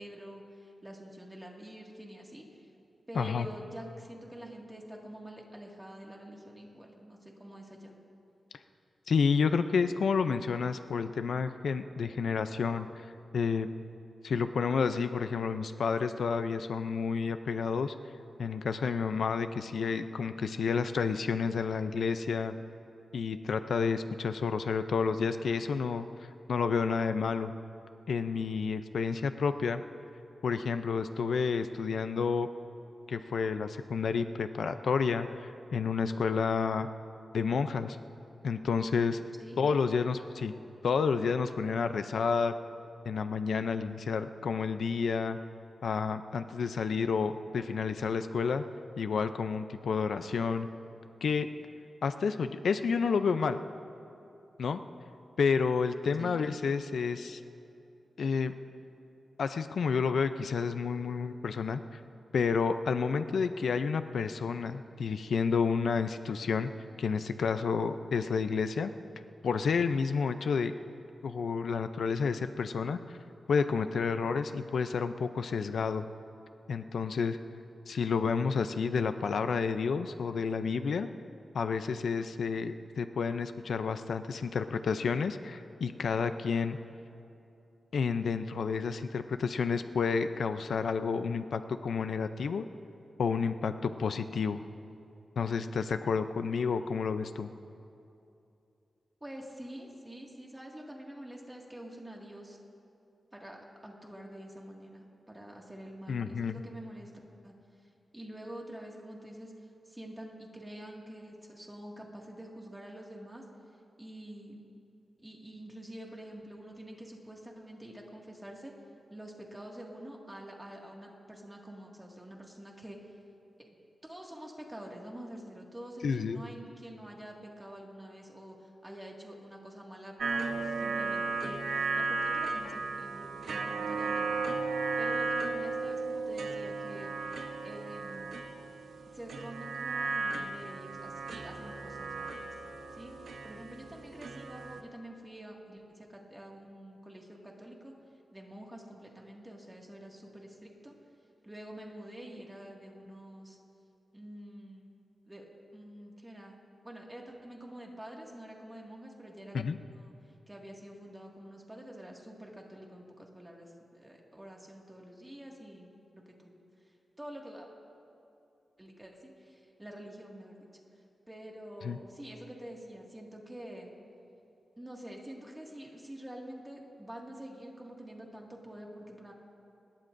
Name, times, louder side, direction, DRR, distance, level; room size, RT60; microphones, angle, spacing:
voice 1, 0.0-2.6 3.1-7.9 39.4-39.6 56.2-56.4 99.2-102.6 103.3-107.1 107.4-107.5 107.8-113.4 114.0-114.6 115.2-118.7 119.1-123.1 123.6-123.7 124.0-130.1 130.6-131.6 131.9-134.7 135.0-137.1 137.6-138.4 139.1-142.5 142.9-143.1 143.4-147.9 148.3-150.9 151.4-153.6 154.1-154.8 155.3-156.6 156.8-159.6 159.9-160.1 160.5-166.5 167.2-167.7 168.8-170.7 171.3-173.9 174.8-179.3, right 1 dB, 10° right, -1 dB, 2.0 m, -47 dB
voice 2, 3.2-3.5 9.1-13.1 13.3-13.7 14.2-17.9 18.4-22.5 23.1-27.5 28.1-29.8 30.4-32.5 33.1-36.9 37.3-38.0 38.4-39.2 39.6-40.5 40.8-42.5 43.0-45.4 45.8-48.6 49.0-50.7 51.2-51.5 52.0-53.6 54.6-54.8 55.4-57.4 58.2-58.5 59.4-61.8 62.3-66.7 67.0-68.9 69.4-70.7 71.2-73.2 73.5-76.0 76.7-77.4 77.9-81.1 81.5-86.8 87.9-92.6 93.2-94.6 95.4-97.5 106.1-106.6 126.0-126.4 159.5-159.8 171.8-172.0, left 5 dB, 75° left, 9 dB, 0.5 m, -30 dB
sound 1, 130.2-144.8, right 4 dB, 90° right, 1.0 m, -35 dB
25.0 x 20.5 x 2.6 m, 2.7 s
wide cardioid pair, 155°, 0 cm